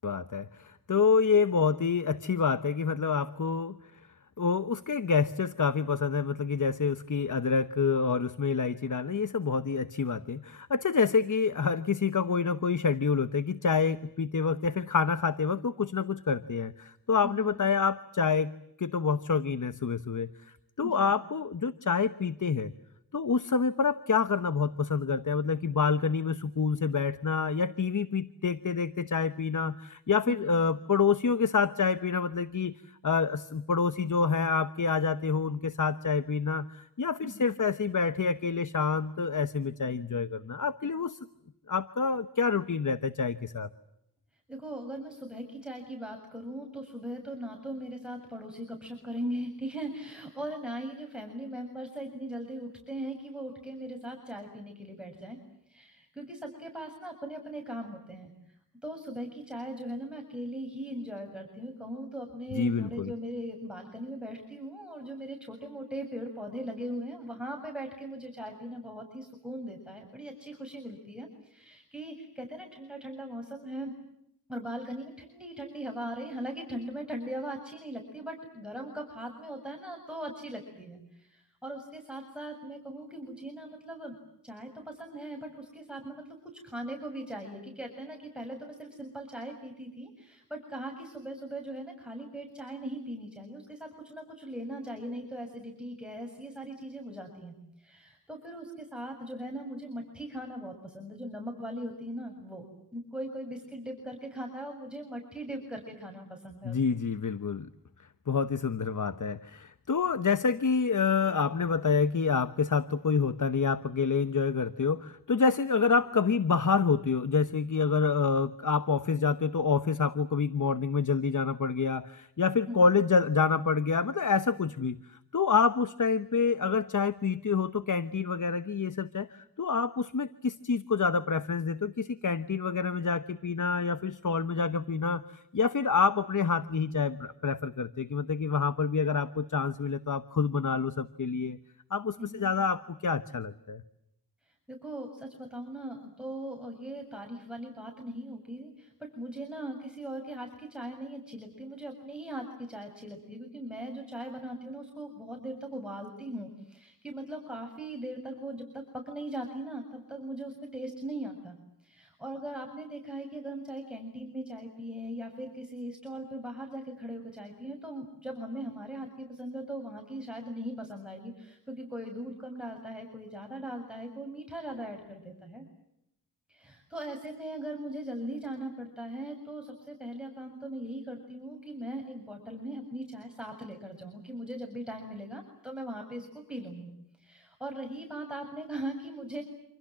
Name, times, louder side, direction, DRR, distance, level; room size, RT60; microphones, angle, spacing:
voice 1, 0.0-3.8 4.4-18.5 18.8-22.7 23.1-32.8 33.0-41.2 41.7-43.7 62.6-63.1 106.6-107.7 108.3-141.6 141.9-143.8, left 5 dB, 55° left, 12 dB, 1.1 m, -27 dB
voice 2, 20.8-21.1 30.3-30.5 37.2-37.5 44.5-55.4 55.7-73.9 74.5-84.2 84.4-107.0 122.7-122.9 142.2-142.5 144.5-161.6 161.8-175.7 176.5-186.9 187.2-189.4, right 1 dB, 5° right, 1 dB, 7.2 m, -40 dB
28.5 x 27.5 x 7.5 m, 0.79 s
cardioid pair, 50°, 37 cm